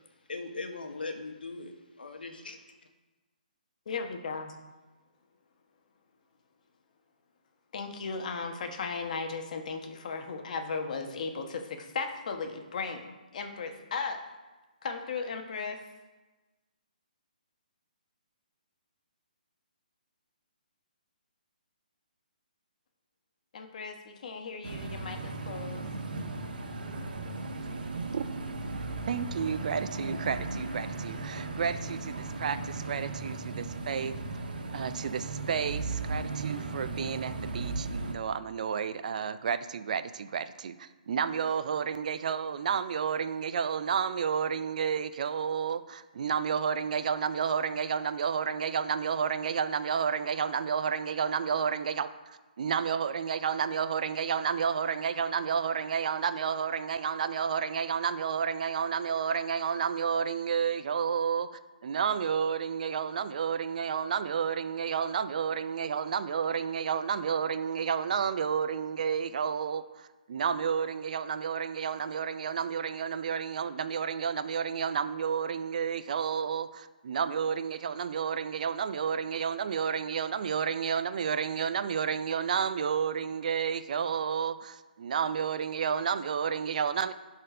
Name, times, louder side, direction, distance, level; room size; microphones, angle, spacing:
voice 1, 0.3-2.8, left 3 dB, 90° left, 1.3 m, -40 dB
voice 2, 3.9-4.5 7.7-14.2 14.8-15.8 23.5-25.8, left 4 dB, 55° left, 1.2 m, -36 dB
sound 1, 24.6-38.1, right 3 dB, 75° right, 1.5 m, -36 dB
voice 3, 27.9-28.3 28.7-34.2 34.7-61.5 61.8-87.1, right 7 dB, 55° right, 0.5 m, -31 dB
12.0 x 4.4 x 5.1 m
hypercardioid pair, 155°, 5 cm